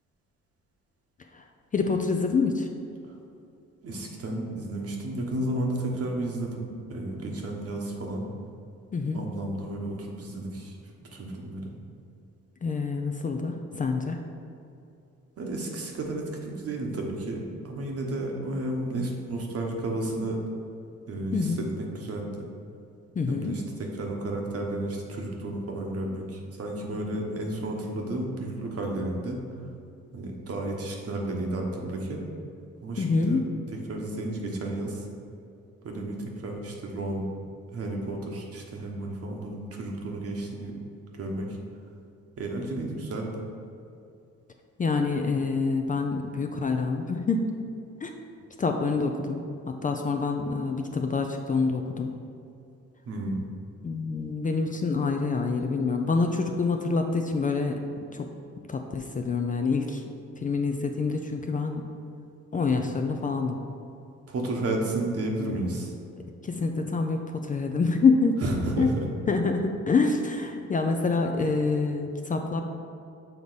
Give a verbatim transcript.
Harry Potter izledin mi hiç? Eskiden izlemiştim. Yakın zamanda tekrar bir izledim. Ee, geçen yaz falan. Hı hı. Ablamla öyle oturup izledik bütün filmleri. Ee, nasıldı sence? Yani eskisi kadar etkileyici değildi tabii ki. Ama yine de o hem nos- nostaljik havasını e, Hı hı. hissetmek güzeldi. Hı hı. Hem de işte tekrar o karakterlerin işte çocukluğunu falan görmek. Sanki böyle en son hatırladığım büyüklük hallerinde. Hani daha yetişkin halleriydi aklımdaki. Ama Hı hı. şimdi tekrar izleyince geçen yaz böyle bir tekrar işte Ron, Harry Potter, işte Hermione falan onların çocukluğunu geçtiğini görmek eğlenceliydi, güzeldi. Yani ee, ben büyük hayranım. Kitaplarını da okudum. Hatta sonradan ee, bir kitabı daha çıktı, onu da okudum. Hmm. Hmm, Benim için ayrı ya, yeri bilmiyorum. Bana çocukluğumu hatırlattığı için böyle çok tatlı hissediyorum yani ilk filmini izlediğimde, çünkü ben on yaşlarında falandım. Potterheads'in diyebilir miyiz? Kesinlikle tam bir Potterhead'im. Ya mesela e, kitaplar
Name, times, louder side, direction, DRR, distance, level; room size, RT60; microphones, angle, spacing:
voice 1, 1.7-2.7 8.9-9.2 12.6-14.3 21.3-21.6 23.2-23.6 33.0-33.5 44.8-47.4 48.0-48.1 48.6-52.1 53.8-57.8 58.1-58.3 58.7-60.0 60.4-61.8 62.5-63.6 66.4-68.4 68.8-68.9 69.3-72.6, left 4 dB, 25° left, 4 dB, 0.4 m, -26 dB
voice 2, 3.8-6.6 6.9-8.3 9.1-10.8 11.1-11.7 15.4-20.4 21.1-21.5 21.9-22.3 23.3-29.4 30.1-32.2 32.8-33.4 33.9-35.1 35.8-37.2 37.7-40.8 41.2-41.6 42.4-43.3 53.1-53.4 64.3-65.9 68.4-69.0, right 2 dB, 50° right, 1 dB, 1.1 m, -32 dB
6.9 x 3.5 x 4.0 m, 2.6 s
cardioid pair, 90°, 30 cm